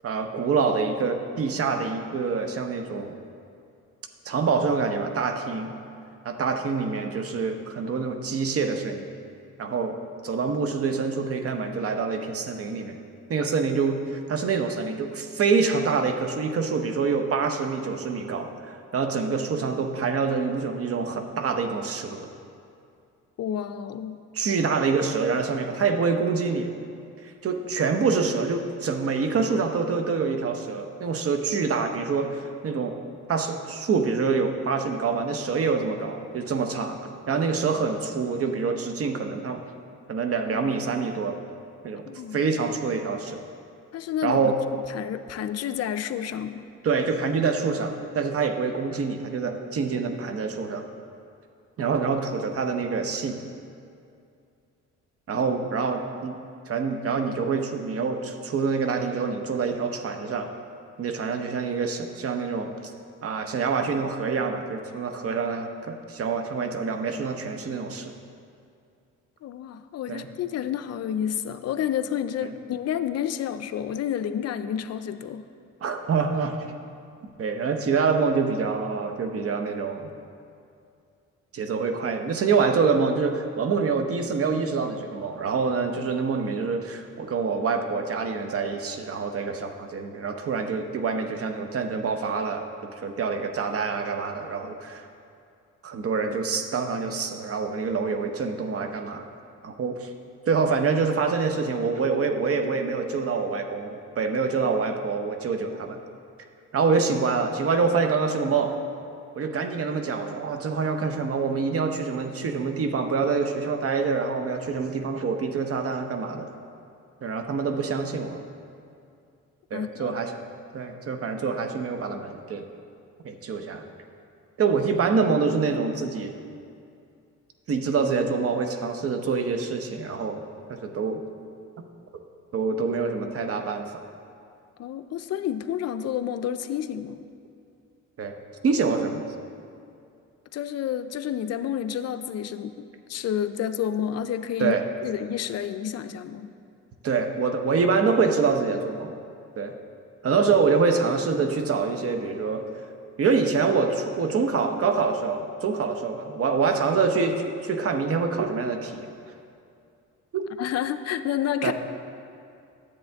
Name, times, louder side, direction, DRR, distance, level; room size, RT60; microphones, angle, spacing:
voice 1, 0.0-3.1 4.2-5.7 6.2-9.0 9.6-9.9 10.2-13.0 13.3-22.3 24.3-26.7 27.2-33.0 33.3-37.0 37.3-39.6 40.1-41.4 41.8-42.0 42.3-43.4 44.2-44.6 46.8-50.9 51.8-53.4 55.3-56.4 56.7-60.5 61.0-62.9 63.2-68.1 70.1-70.3 72.4-72.5 75.8-76.7 77.4-80.1 81.5-95.0 95.8-99.2 99.6-100.1 100.5-106.0 106.7-108.7 109.4-116.5 117.2-118.4 119.7-120.3 120.7-122.6 123.2-123.8 124.6-126.3 127.7-130.4 130.7-131.2 131.8-131.9 132.5-133.8 138.2-138.4 138.6-139.2 144.6-144.8 147.0-149.2 149.6-149.8 150.2-152.7 153.2-159.1 160.3-160.5 161.6-161.7, right 5 dB, 50° right, 6 dB, 0.8 m, -26 dB
voice 2, 23.4-24.2 42.1-42.4 43.9-46.6 69.4-75.4 119.7-120.2 134.8-137.3 140.5-144.7 145.0-146.5 160.6-161.7, left 10 dB, 55° left, 10 dB, 0.4 m, -30 dB
10.5 x 7.7 x 3.4 m, 2.4 s
cardioid pair, 90°, 30 cm